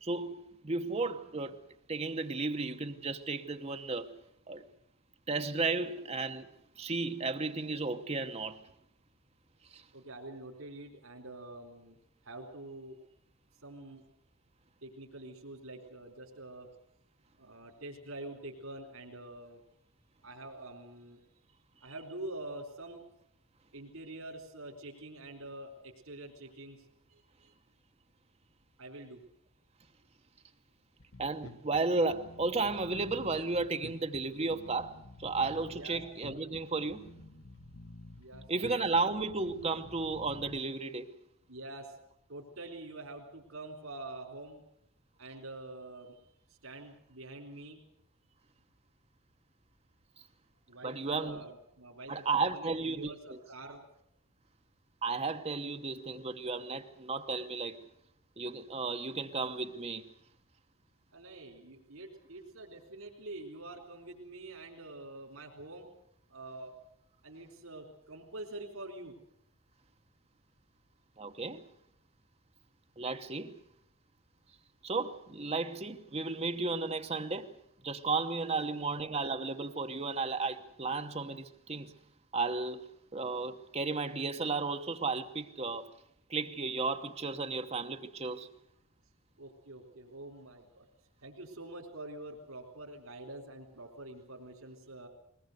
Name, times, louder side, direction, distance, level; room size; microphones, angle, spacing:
voice 1, 0.0-1.6 1.9-4.1 4.5-4.6 5.3-6.5 6.8-8.7 9.7-9.9 31.2-37.0 38.5-41.1 50.8-51.4 52.1-53.4 55.0-57.8 58.4-60.0 71.2-71.7 73.0-73.6 74.8-77.5 77.8-82.0 82.3-85.9 86.3-88.5, right 3 dB, 30° right, 0.9 m, -34 dB
voice 2, 9.7-12.0 12.2-13.0 13.6-14.0 14.8-16.7 17.4-19.6 20.2-21.2 21.8-23.0 23.7-27.5 28.8-29.2 35.7-36.0 38.2-38.6 41.5-42.0 42.3-44.6 45.2-47.8 50.7-53.8 61.1-65.9 66.3-66.7 67.2-69.1 78.6-78.9 89.4-90.9 91.2-95.1, right 2 dB, 85° right, 4.0 m, -46 dB
Bass guitar, 31.0-40.6, left 2 dB, 75° left, 1.6 m, -51 dB
21.5 x 19.5 x 8.0 m
head